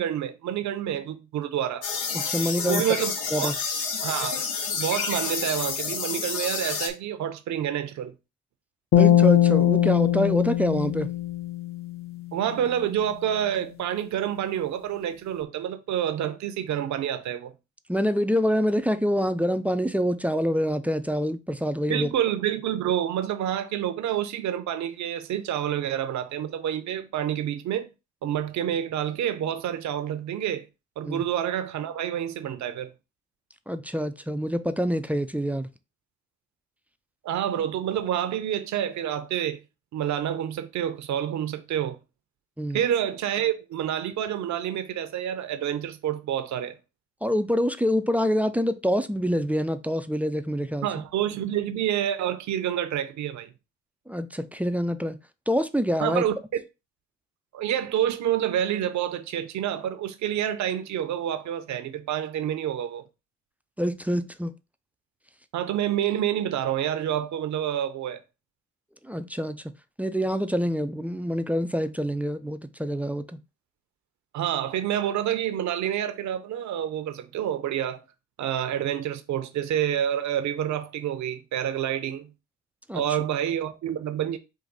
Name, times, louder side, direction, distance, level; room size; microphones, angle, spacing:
voice 1, 0.0-1.9 2.6-3.5 4.0-4.5 4.7-8.1 12.3-17.5 21.9-27.9 28.2-30.7 31.0-32.9 37.2-39.6 39.9-42.0 42.7-46.8 50.8-53.5 56.0-56.4 57.5-63.0 65.5-68.2 74.3-78.0 78.4-82.3 82.9-84.4, right 10 dB, 70° right, 0.7 m, -28 dB
sound 1, 1.8-6.9, left 5 dB, 85° left, 0.9 m, -29 dB
voice 2, 2.1-2.8 3.3-3.5 9.0-11.1 17.9-22.1 31.0-31.2 33.7-35.7 42.6-42.8 47.2-51.0 54.1-55.2 55.5-56.2 63.8-64.5 69.0-69.6 70.0-73.4 82.9-83.0, equal, 5° right, 0.4 m, -26 dB
sound 2, 8.9-12.3, left 12 dB, 45° left, 0.7 m, -21 dB
4.8 x 2.5 x 3.9 m
cardioid pair, 90°, 30 cm